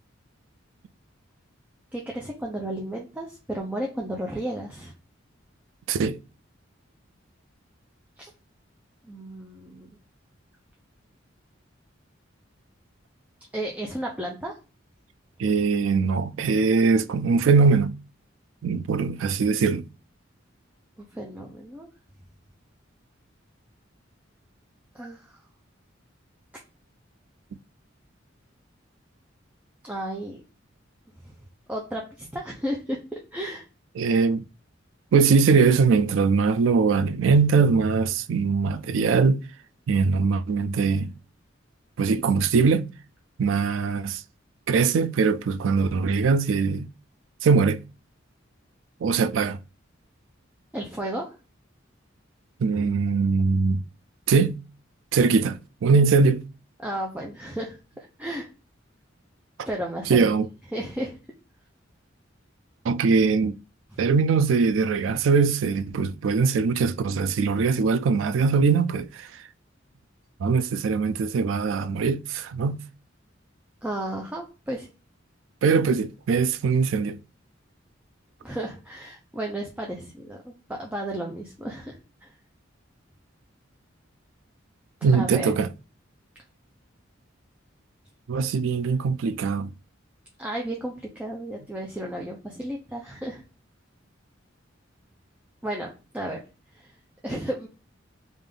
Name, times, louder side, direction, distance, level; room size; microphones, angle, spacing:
voice 1, 1.9-4.9 8.2-8.3 9.0-9.9 13.5-14.5 21.0-21.9 24.9-25.4 29.8-30.4 31.2-31.3 31.7-33.0 33.3-33.7 50.7-51.3 56.8-57.8 58.2-58.5 59.6-60.3 60.7-61.2 63.9-64.0 73.8-74.9 78.4-82.3 85.1-85.5 90.4-93.4 95.6-96.4 96.7-96.9 97.2-97.7, right 1 dB, 10° right, 0.5 m, -33 dB
voice 2, 5.9-6.2 15.4-17.9 18.6-19.8 34.0-34.4 35.1-39.4 39.9-41.1 42.0-42.9 43.4-44.2 44.7-46.9 47.4-47.8 49.0-49.6 52.6-53.8 54.3-54.6 55.1-56.5 60.1-60.5 62.8-63.6 64.0-69.4 70.4-72.8 75.6-77.2 85.0-85.7 88.3-89.7, right 5 dB, 75° right, 0.4 m, -21 dB
3.4 x 2.5 x 3.6 m
head